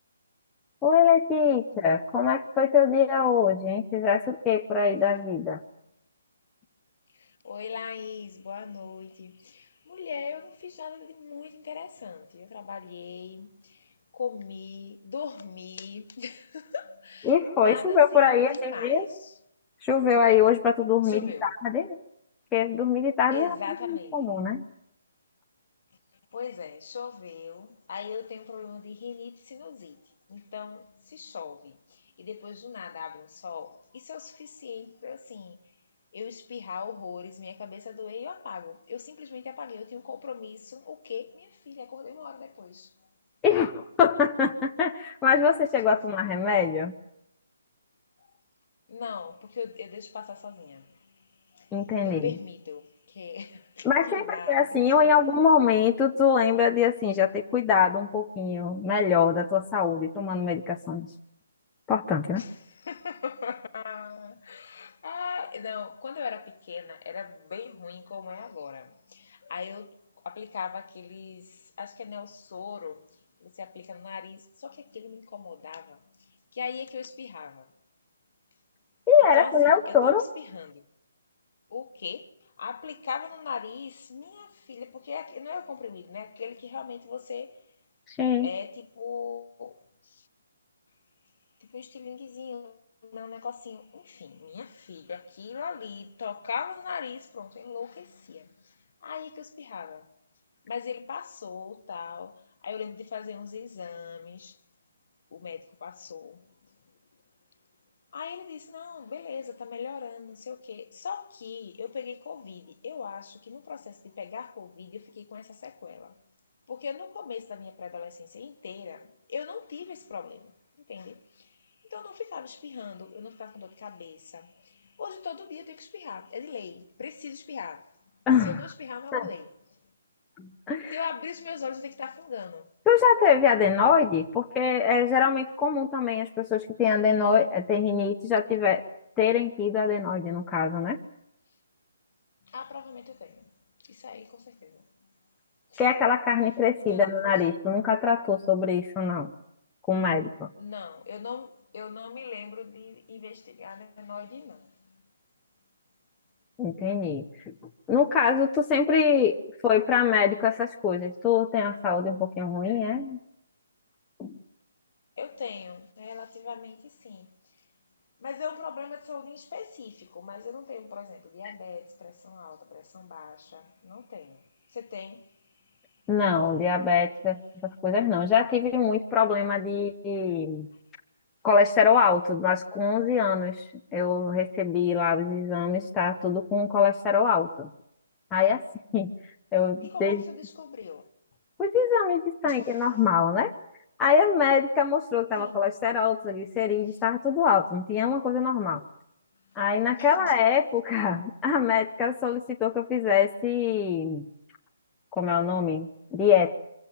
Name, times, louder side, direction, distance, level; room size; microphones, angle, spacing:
voice 1, 0.8-5.6 17.3-19.1 19.8-21.9 22.5-23.5 23.8-24.6 43.4-47.0 51.7-52.4 53.8-61.1 61.9-62.4 79.1-80.2 88.2-88.5 128.3-128.6 129.1-129.3 130.4-131.0 132.9-138.8 139.2-141.0 145.8-149.3 149.9-150.5 156.6-157.5 157.9-159.4 159.6-163.2 164.2-164.4 171.4-171.5 176.1-177.4 177.6-180.7 181.4-183.7 183.9-187.7 188.3-188.6 188.9-189.2 189.5-190.2 191.6-193.5 194.0-198.8 199.6-204.2 205.2-206.6, left 7 dB, 10° left, 0.9 m, -23 dB
voice 2, 7.4-13.8 14.1-17.3 17.6-19.1 21.1-21.5 23.3-24.1 26.3-30.0 30.3-31.8 32.2-35.6 36.1-42.9 48.9-50.9 51.5-51.7 52.0-55.4 62.3-62.5 62.8-69.9 70.2-71.5 71.8-73.0 73.4-76.0 76.5-77.7 79.3-80.2 80.5-80.8 81.7-82.3 82.6-87.5 88.4-89.8 91.7-98.5 99.0-100.1 100.7-102.4 102.6-104.6 105.3-106.4 108.1-116.1 116.7-120.5 120.9-121.2 121.9-124.5 125.0-127.9 128.4-129.5 130.9-132.7 142.5-143.4 143.9-144.8 145.7-145.8 146.8-147.1 150.6-154.7 165.2-167.3 168.2-174.4 174.7-175.2 189.8-191.0 192.4-192.6 195.4-195.6 199.9-200.3, left 6 dB, 40° left, 1.6 m, -39 dB
25.5 x 16.0 x 9.3 m
hypercardioid pair, 175°, 0 cm